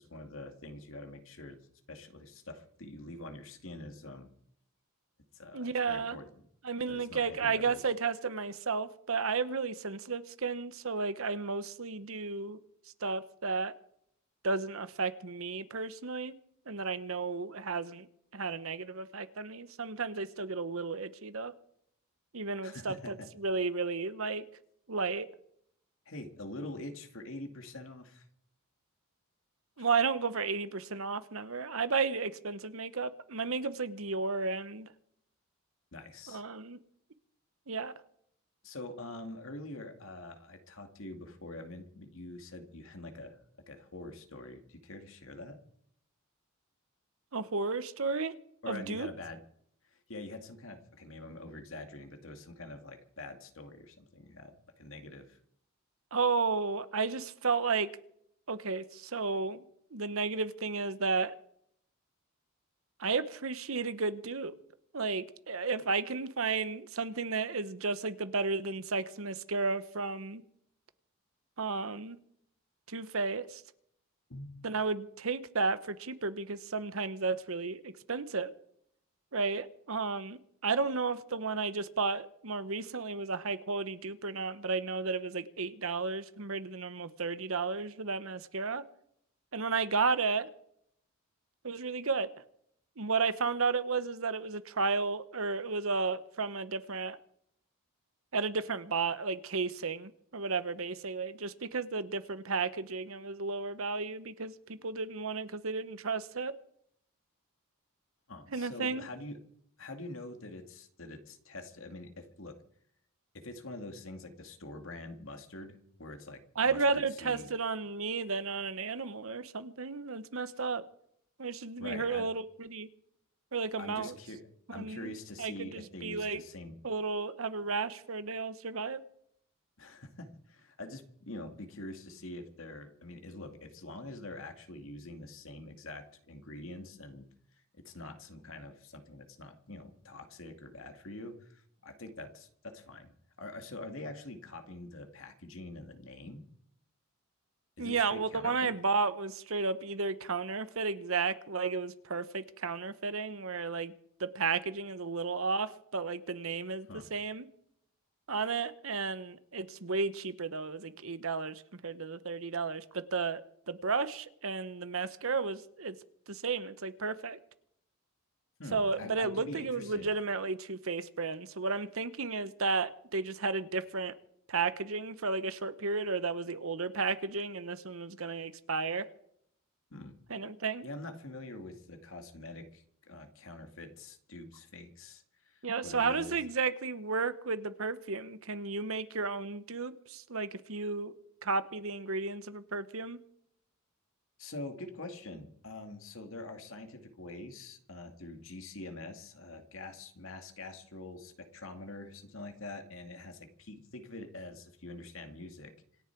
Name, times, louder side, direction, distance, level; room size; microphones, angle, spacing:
voice 1, 0.0-1.6 1.9-4.3 5.3-6.3 6.9-7.8 22.6-23.3 26.1-28.3 29.8-29.9 35.9-36.4 38.6-43.4 43.7-45.6 48.6-49.4 49.9-55.4 74.3-74.7 108.3-109.4 109.8-112.6 113.3-117.5 121.8-122.3 123.8-126.7 129.8-137.3 137.7-143.1 143.4-146.4 147.8-148.7 156.9-157.1 168.6-170.1 179.9-180.1 180.8-186.4 194.4-205.7, left 2 dB, 70° left, 2.3 m, -45 dB
voice 2, 5.5-6.2 6.6-12.6 13.0-13.7 14.4-16.3 16.7-18.1 18.3-21.5 22.3-24.4 24.9-25.3 29.8-34.9 36.3-36.8 37.7-37.9 47.3-48.3 48.7-49.1 56.1-57.9 58.5-59.6 59.9-61.3 63.0-64.5 64.9-70.4 71.6-72.2 72.9-73.6 74.6-78.5 79.3-88.8 89.5-90.5 91.6-92.3 93.0-97.2 98.3-106.5 108.5-109.0 116.6-120.8 121.4-122.9 123.5-124.1 124.7-125.1 125.4-126.4 126.8-129.0 147.8-153.9 154.2-157.5 158.3-166.0 166.3-167.4 168.7-174.1 174.5-179.1 180.3-180.9 185.6-191.1 191.4-193.2, right 4 dB, 80° right, 1.1 m, -33 dB
26.5 x 10.5 x 4.7 m
head